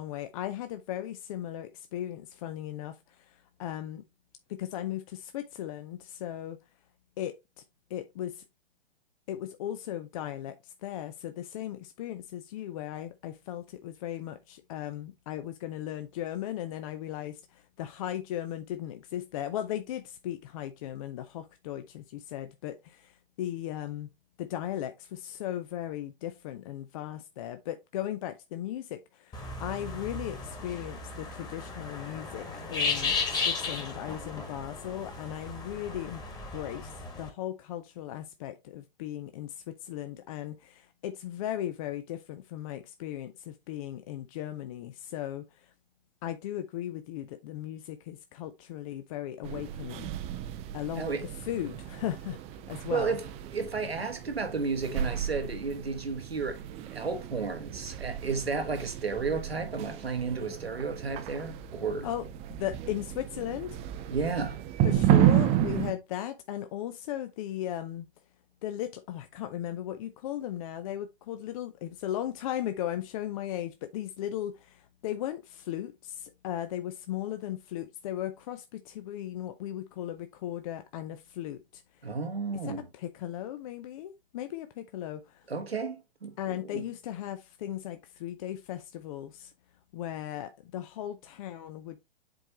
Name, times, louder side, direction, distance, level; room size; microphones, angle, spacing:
voice 1, 0.0-4.0 4.5-6.6 7.2-7.6 7.9-8.4 9.3-24.1 24.4-36.2 36.5-45.7 46.2-50.1 50.7-52.4 52.7-53.2 62.0-63.8 64.8-68.1 68.6-82.2 82.6-85.5 86.4-89.5 89.9-92.0, left 12 dB, 35° left, 0.5 m, -37 dB
sound 1, 29.3-37.3, left 4 dB, 15° left, 1.6 m, -35 dB
sound 2, 49.4-65.9, right 12 dB, 20° right, 0.5 m, -31 dB
voice 2, 52.9-53.2 53.5-56.6 56.9-62.1 64.1-64.6 82.0-82.9 85.5-86.3 86.6-86.8, right 4 dB, 90° right, 1.3 m, -32 dB
7.7 x 4.4 x 2.9 m
figure-of-eight pair, 115°, 30 cm